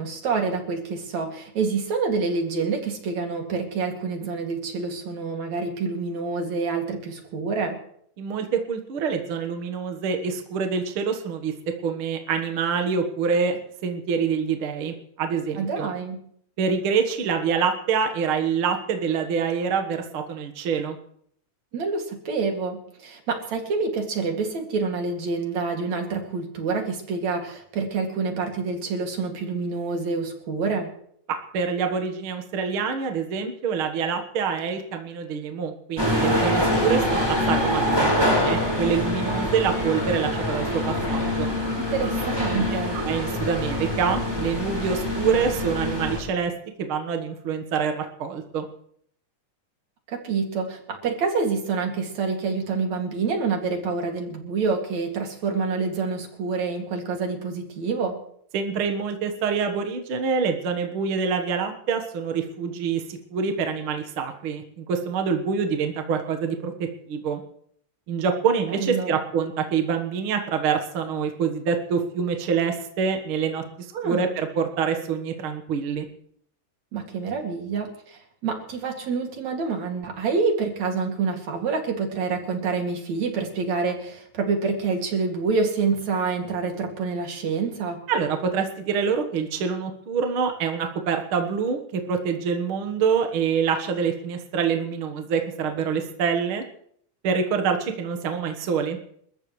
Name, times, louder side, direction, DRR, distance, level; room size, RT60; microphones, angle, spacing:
voice 1, 0.0-7.8 15.6-16.2 21.7-30.9 41.9-43.0 50.1-58.2 68.8-69.2 73.9-74.3 76.9-88.0, right 4 dB, 70° right, 2 dB, 3.7 m, -27 dB
voice 2, 8.2-11.5 11.8-15.9 16.6-21.0 31.5-41.5 42.9-46.5 46.8-48.7 58.5-67.4 68.1-76.1 88.1-96.6 97.2-99.0, right 6 dB, 55° right, 5 dB, 2.0 m, -26 dB
sound 1, 36.0-46.2, left 1 dB, 10° right, 3.5 m, -25 dB
29.0 x 14.0 x 3.2 m, 0.66 s
omnidirectional pair, 3.3 m